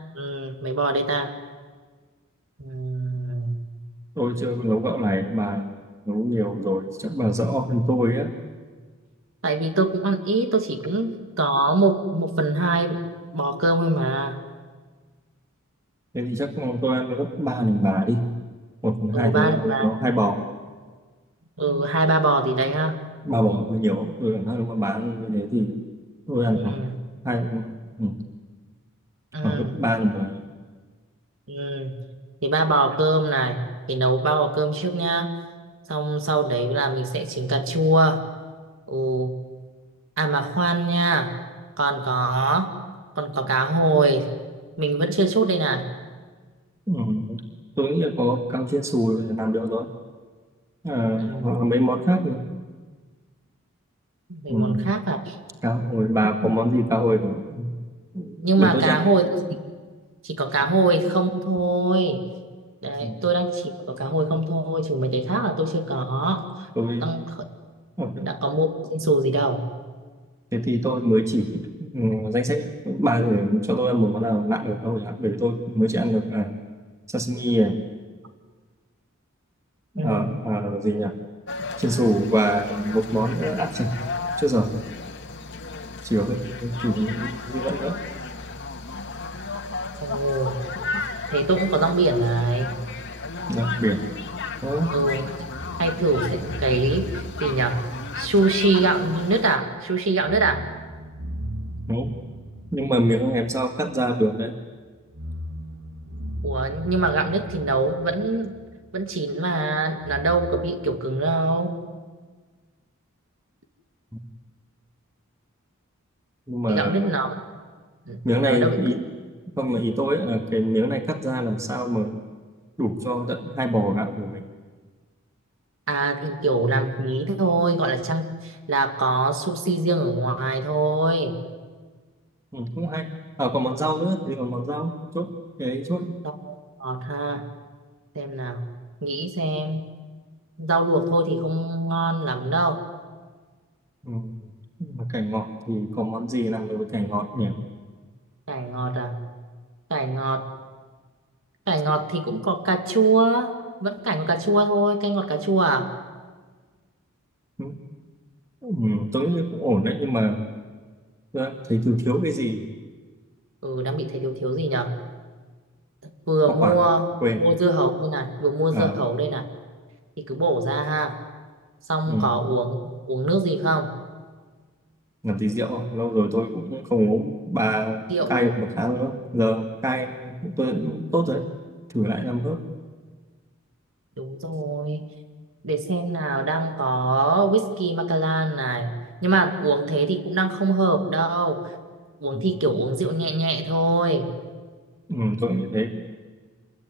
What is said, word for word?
Ừm, mày bo đây ta. Ừm, Tôi chưa nấu gạo này mà nấu nhiều rồi chắc bà rõ hơn tôi á. tại vì tôi cũng ăn ít, tôi chỉ cũng có một một phần hai bò cơm thôi mà. Thế thì chắc tôi ăn gấp ba lần bà đi. Một phần hai Ừ, thì ba lần bà. nó hai bò. Ừ, hai ba bò gì đấy ha. Ba bò hơi nhiều, tôi cảm thấy nếu mà bán như thế thì tôi ăn khoảng Ừ. hai ừ, khoảng gấp Ừ. ba lần bà. Ừ. Thì ba bò cơm này thì nấu ba bò cơm trước nhá, xong sau đấy là mình sẽ chỉnh cà chua. Ừ. À mà khoan nha, còn có còn có cá hồi, mình vẫn chưa chốt đây này. Ừ. Tôi nghĩ là có cam chiên xù là làm được rồi. À, hoặc là Ừ. mấy món khác nữa. Về Ừ. món khác à? Cá hồi bà có món gì cá hồi không? Nhưng Để mà tôi cá dặn. hồi tôi chỉ, chỉ có cá hồi không thôi. Ừ. Đấy, tôi đang chỉ có cá hồi không thôi, chứ mấy cái khác là tôi chưa có. Tôi Đang ok. đã có mua xin xù gì đâu. Thế thì tôi mới chỉ ừ, danh sách bà để cho tôi ăn một món nào nặng được đâu chẳng hạn, bởi vì tôi mới chỉ ăn được à, sashimi này, Ừ. à, à, gì nhỉ, chiên xù và một món nữa áp chảo trước giờ, chỉ có chỉ như vậy nữa. Ồ, thế tôi cũng có rong biển này. Đặc biệt đó. Ừ, hay thử cái gì nhỉ, sushi gạo nứt à, sushi gạo nứt à. Đúng. Nhưng mà miếng làm sao cắt ra được đấy. Ủa, nhưng mà gạo nứt thì nấu vẫn vẫn chín mà, nó đâu có bị kiểu cứng đâu. Nhưng Cái gạo mà nứt nó miếng nó này đâu bị cứng. ý, không mà ý tôi ấy là cái miếng này cắt ra làm sao mà đủ cho tận hai bò gạo của mình. À thì kiểu làm tí thôi, gọi là chăng là có sushi riêng ở ngoài thôi. Ừ, cũng hay. À, còn món rau nữa thì còn món rau chốt cái chốt. Rau ngọt ha, xem nào, nghĩ xem. Rau luộc thôi thì không ngon lắm đâu. Ừ. Mà cải ngọt thì có món gì làm được với cải ngọt nhỉ? Cải ngọt à? Cải ngọt cải ngọt thì cũng có cà chua, vẫn cải ngọt cà chua thôi, canh ngọt cà chua à. Ừ. Ừ, tôi nghĩ cũng ổn đấy nhưng mà tôi thấy thiếu thiếu cái gì. Ừ, đang bị thấy thiếu thiếu gì nhở. Vừa Hoa quả mua quên. mua dưa hấu đây này, vừa mua dưa À, hấu đây này, thì cứ bổ ra ha. Xong ừ. có uống uống nước gì không? Làm tí rượu không? Lâu rồi tôi cũng không uống, bà Rượu. cai được một tháng nữa giờ cai tôi cũng tốt rồi đấy. Thử lại năm hớp. Đúng rồi, để xem nào, đang có whisky Macallan này, nhưng mà uống thế thì cũng đang không hợp đâu. Uống thì kiểu uống rượu nhẹ nhẹ thôi. Ừ, tôi nghĩ thế.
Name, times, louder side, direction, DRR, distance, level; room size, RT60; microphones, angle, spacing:
voice 1, 0.1-1.3 2.6-3.6 9.4-13.1 13.3-14.4 19.1-19.9 21.6-23.0 26.5-27.0 29.3-29.8 31.5-32.0 32.4-35.3 35.9-38.3 38.9-39.4 40.2-41.4 41.8-42.7 43.2-44.3 44.8-45.9 51.2-51.5 54.3-55.3 56.4-56.5 58.4-59.3 60.2-62.2 62.8-66.5 67.0-67.4 68.2-69.7 80.0-80.4 90.0-90.6 91.3-92.8 94.9-95.3 95.8-97.8 98.1-100.7 106.4-108.5 108.9-111.8 116.7-117.3 118.1-118.8 125.9-131.4 136.5-137.4 138.2-138.7 139.0-139.9 140.6-142.8 148.5-149.2 149.9-150.5 151.7-153.5 153.8-155.9 163.6-165.0 166.0-167.1 167.4-169.4 170.2-171.2 171.9-172.8 173.1-173.9 178.1-178.3 184.2-185.1 185.6-191.6 192.2-194.3, right 2 dB, 65° right, 6 dB, 2.4 m, -23 dB
voice 2, 4.2-5.7 6.1-8.3 16.1-18.2 18.8-20.4 23.3-25.8 26.3-26.9 27.2-28.2 29.4-30.4 46.9-47.4 47.8-49.9 50.8-52.4 54.5-54.9 55.6-57.7 58.1-59.1 60.6-60.7 63.0-63.2 66.8-67.1 68.0-68.2 70.5-76.6 77.1-77.8 79.9-81.2 81.8-83.9 84.4-84.7 86.0-88.0 93.5-94.0 94.6-94.9 101.9-102.1 102.7-104.5 116.5-117.1 118.2-119.0 119.6-122.2 122.8-124.5 132.5-133.1 133.4-135.3 135.6-136.1 144.0-144.3 144.8-147.6 157.6-157.8 158.6-160.4 161.3-162.6 166.5-166.8 167.2-167.4 168.7-169.0 172.1-172.3 175.2-181.4 181.9-182.6 192.3-192.4 195.1-195.9, equal, 15° right, 5 dB, 1.9 m, -24 dB
sound 1, 81.5-99.6, left 4 dB, 55° left, 1.8 m, -34 dB
sound 2, 95.5-99.5 99.8-99.9 100.2-104.4 105.0-109.2 110.0-110.7, equal, 85° right, 1.7 m, -37 dB
27.5 x 22.0 x 9.8 m, 1.4 s
head